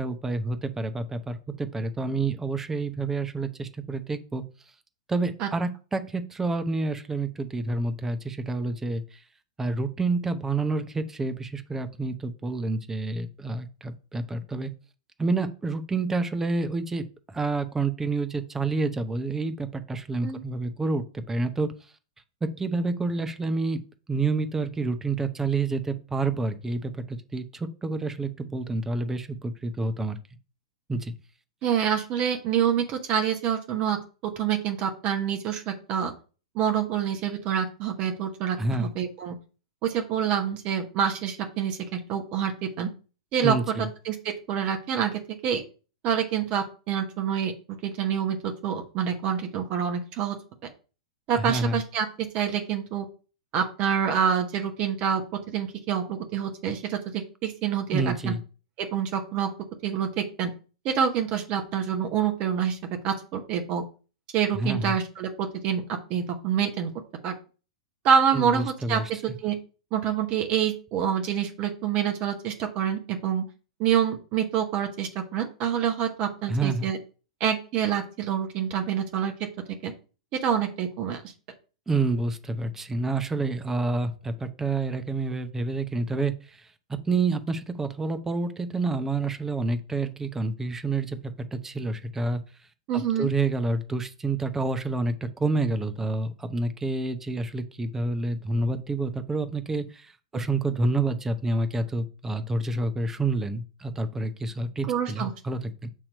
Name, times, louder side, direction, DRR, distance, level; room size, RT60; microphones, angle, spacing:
voice 1, 0.0-4.4 5.1-9.2 9.6-14.7 15.2-21.7 22.4-23.8 24.1-30.2 30.9-31.1 38.6-38.9 43.4-43.9 51.3-51.8 57.9-58.4 64.5-64.9 68.3-69.1 76.5-76.9 81.9-86.7 87.1-92.4 92.9-105.9, right 3 dB, 10° right, 10 dB, 0.7 m, -28 dB
voice 2, 31.6-34.0 34.2-36.1 36.5-39.3 39.8-42.9 43.3-43.6 44.0-44.2 44.5-45.1 45.4-45.6 46.0-50.4 51.3-53.1 53.5-58.3 58.8-59.5 59.8-60.5 60.8-63.8 64.3-66.9 67.2-67.3 68.0-69.0 69.4-69.6 69.9-73.4 73.8-77.0 77.4-79.3 79.8-79.9 80.4-81.3 92.9-93.3 100.3-100.4 104.9-105.3, right 8 dB, 40° right, 4 dB, 1.0 m, -27 dB
6.4 x 2.9 x 5.1 m, 0.36 s
figure-of-eight pair, 100°, 3 cm